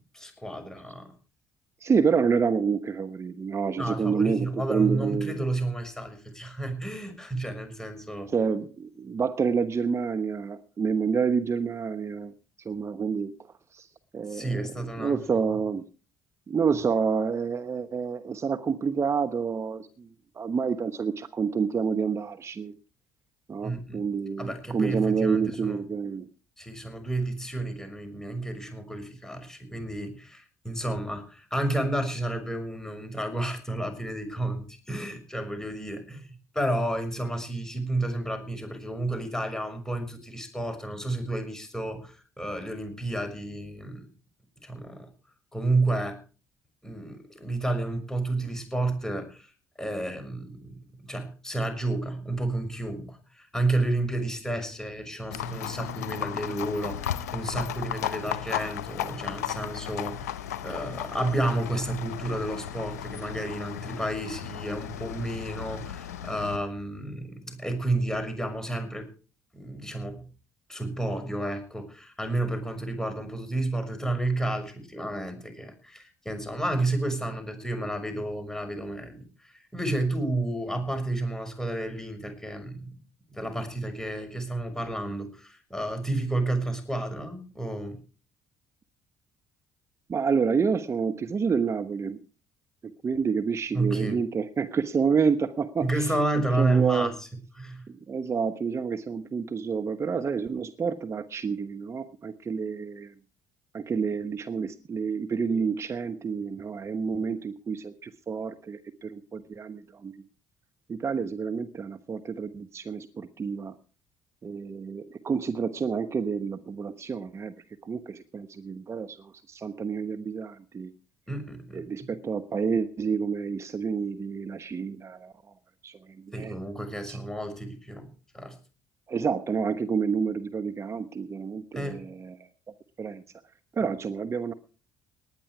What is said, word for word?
squadra. Sì, però non eravamo comunque favoriti, no? Cioè, No, secondo me, favoriti, no, vabbè, non, non credo lo sottintende... siamo mai stati, effettivamente. Cioè, nel senso, Cioè, battere la Germania nel mondiale di Germania, insomma, quindi sì, è stata eh, non lo una... so, non lo so, eh, eh, eh, sarà complicato. Ormai penso che ci accontentiamo di andarci, Mm, no? mm. Vabbè, Quindi, che poi come siamo andati effettivamente negli ultimi sono, europei. sì, sono due edizioni che noi neanche riusciamo a qualificarci, quindi insomma, anche andarci sarebbe un, un traguardo alla fine dei conti, cioè voglio dire. Però insomma si, si punta sempre a vincere perché comunque l'Italia un po' in tutti gli sport, non so se tu hai visto eh, le Olimpiadi, mh, diciamo, comunque mh, l'Italia in un po' tutti gli sport, ehm, cioè, se la gioca un po' con chiunque. Anche alle Olimpiadi stesse ci sono state un sacco di medaglie d'oro, un sacco di medaglie d'argento, cioè nel senso eh, abbiamo questa cultura dello sport che magari in altri paesi è un po' meno, ehm, e quindi arriviamo sempre, diciamo, sul podio, ecco, almeno per quanto riguarda un po' tutti gli sport, tranne il calcio ultimamente, che, che insomma, anche se quest'anno ho detto io me la vedo, me la vedo meglio. Invece tu, a parte diciamo la squadra dell'Inter, che, della partita che, che stavamo parlando, eh, tifi qualche altra squadra? O... Ma allora, io sono tifoso del Napoli e quindi capisci che Ok, l'Inter in questo momento in questo momento è non è il proprio... massimo. Esatto, diciamo che siamo un punto sopra, però sai, sullo sport va a cicli, no? Anche le, anche le, diciamo, le- le- i periodi vincenti, no? È un momento in cui sei più forte e per un po' di anni domini. L'Italia sicuramente ha una forte tradizione sportiva e, e considerazione anche della popolazione, eh, perché comunque se pensi che l'Italia sono sessanta milioni di abitanti Mm, mm, eh, mm. rispetto a paesi come gli Stati Uniti, la Cina, no? Insomma, Sì, comunque che sono molti di più, certo. esatto, no? Anche come numero di praticanti, chiaramente Eh, eh, poca differenza. Però insomma abbiamo una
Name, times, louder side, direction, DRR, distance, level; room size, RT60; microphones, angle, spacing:
voice 1, 0.1-1.1 3.8-8.3 14.3-15.4 23.6-24.0 24.4-25.8 26.6-44.1 44.6-45.1 45.5-46.2 46.8-49.5 49.8-69.1 69.5-70.2 70.7-82.9 83.3-88.0 93.7-94.2 95.8-97.3 97.6-97.8 121.3-121.8 126.3-128.1 128.3-128.6 131.7-132.1, right 2 dB, 5° left, 6 dB, 6.1 m, -31 dB
voice 2, 1.8-5.4 8.3-12.3 12.6-13.3 13.7-13.9 14.1-14.7 15.0-15.8 16.5-20.1 20.3-22.7 23.5-26.3 90.1-92.2 92.8-96.1 96.6-97.1 97.9-103.1 103.7-110.1 110.9-113.7 114.4-117.5 117.8-120.9 121.7-125.3 125.8-126.6 127.1-127.2 129.1-132.5 133.0-133.2 133.7-134.5, right 6 dB, 35° right, 11 dB, 1.0 m, -28 dB
Livestock farm animals working animals, 55.3-66.6, left 10 dB, 80° left, 0.8 m, -35 dB
19.0 x 10.5 x 4.8 m, 0.37 s
figure-of-eight pair, 50°, 9 cm